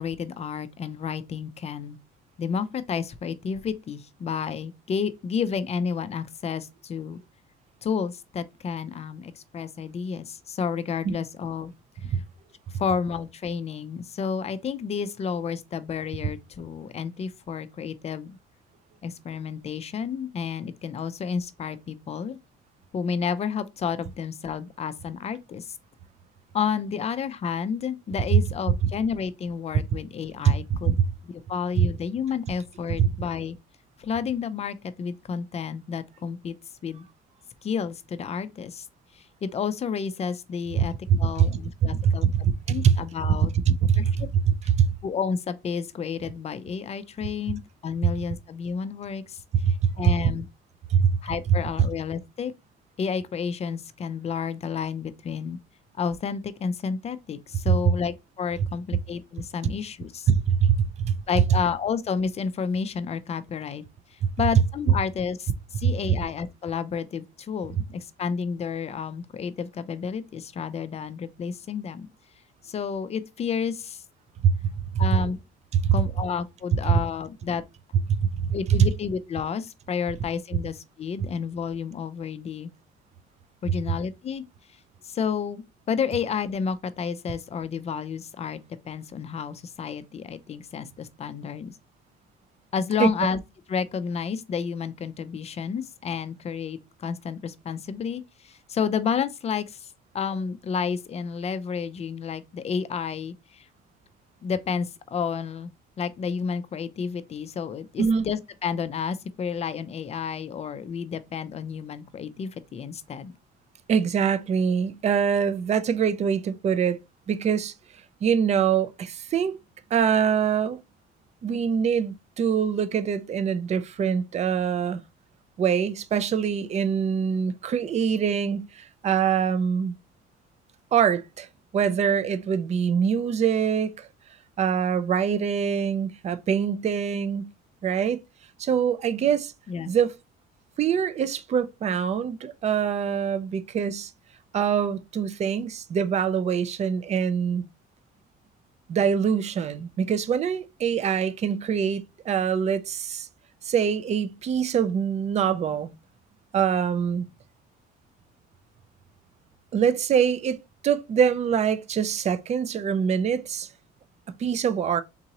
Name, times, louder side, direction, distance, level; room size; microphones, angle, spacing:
voice 1, 0.0-2.0 2.4-7.2 7.8-11.7 12.1-12.2 12.7-18.4 19.0-22.4 22.9-25.8 26.5-33.6 34.0-36.5 36.8-37.0 37.6-38.9 39.1-40.9 41.2-42.3 42.7-43.5 44.0-44.1 45.0-49.4 50.0-50.5 51.2-52.5 53.0-55.6 56.0-60.3 61.3-63.8 64.1-72.1 72.6-74.0 75.0-75.4 75.9-77.6 78.5-82.7 83.6-84.4 85.0-88.6 88.8-91.7 92.7-93.4 93.7-103.7 104.4-105.7 106.0-113.3 139.7-139.9, left 6 dB, 30° left, 0.4 m, -31 dB
voice 2, 30.7-31.1 31.8-31.9 33.0-33.1 40.8-41.5 42.0-42.5 42.8-42.9 43.7-44.3 44.8-44.9 48.0-48.1 49.5-49.9 50.9-51.1 51.5-51.6 57.7-57.8 60.3-61.2 64.2-64.3 65.8-65.9 74.4-75.1 75.7-75.9 78.1-78.9 93.0-93.1 108.0-108.3 113.9-117.0 117.3-117.7 118.2-119.6 119.9-120.8 121.4-125.0 125.6-129.9 130.9-131.5 131.7-134.1 134.6-137.5 137.8-138.2 138.6-139.5 139.9-140.1 140.8-144.1 144.5-147.6 148.9-153.3 153.6-155.9 156.5-157.3 159.7-160.6 160.8-163.7 164.3-165.0, right 7 dB, 35° right, 0.4 m, -24 dB
3.7 x 2.7 x 2.9 m
cardioid pair, 125°, 21 cm